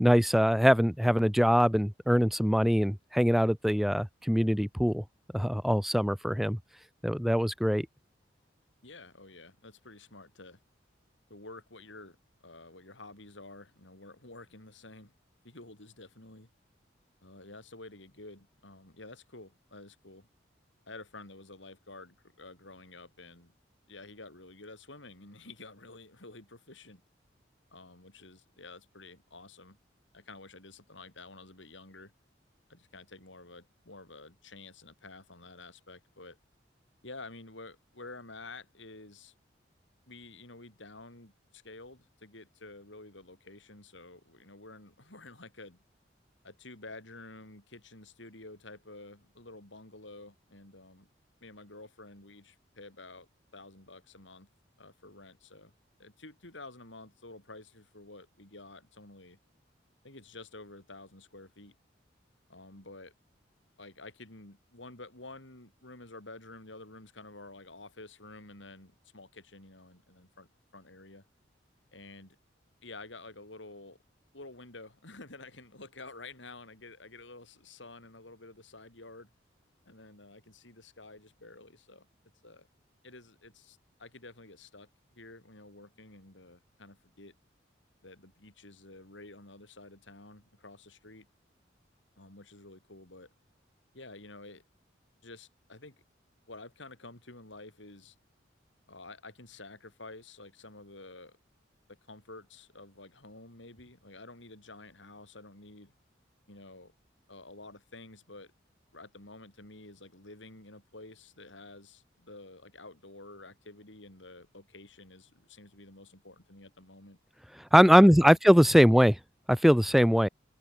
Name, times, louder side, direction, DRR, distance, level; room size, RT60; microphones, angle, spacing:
voice 1, 0.0-5.0 5.3-6.6 7.0-7.9 117.7-119.2 119.5-120.3, equal, ahead, 0.6 m, -22 dB
voice 2, 8.8-10.6 11.3-12.2 12.4-15.1 15.4-16.5 17.2-20.3 20.9-23.5 23.9-27.0 27.7-29.8 30.1-32.1 32.7-36.4 37.0-39.3 40.1-45.8 46.4-51.1 51.4-54.5 54.8-55.7 56.0-59.4 60.0-61.7 62.5-63.1 63.8-70.5 70.7-71.3 71.9-72.4 72.8-74.0 74.3-79.3 79.9-82.1 82.4-82.7 83.0-87.3 88.0-91.3 92.2-93.3 93.9-94.6 95.2-96.0 96.5-98.2 98.9-101.4 101.9-105.9 106.5-106.9 107.3-108.5 108.9-117.2 117.8-118.4 118.7-118.8, left 2 dB, 85° left, 5.3 m, -50 dB
open air
head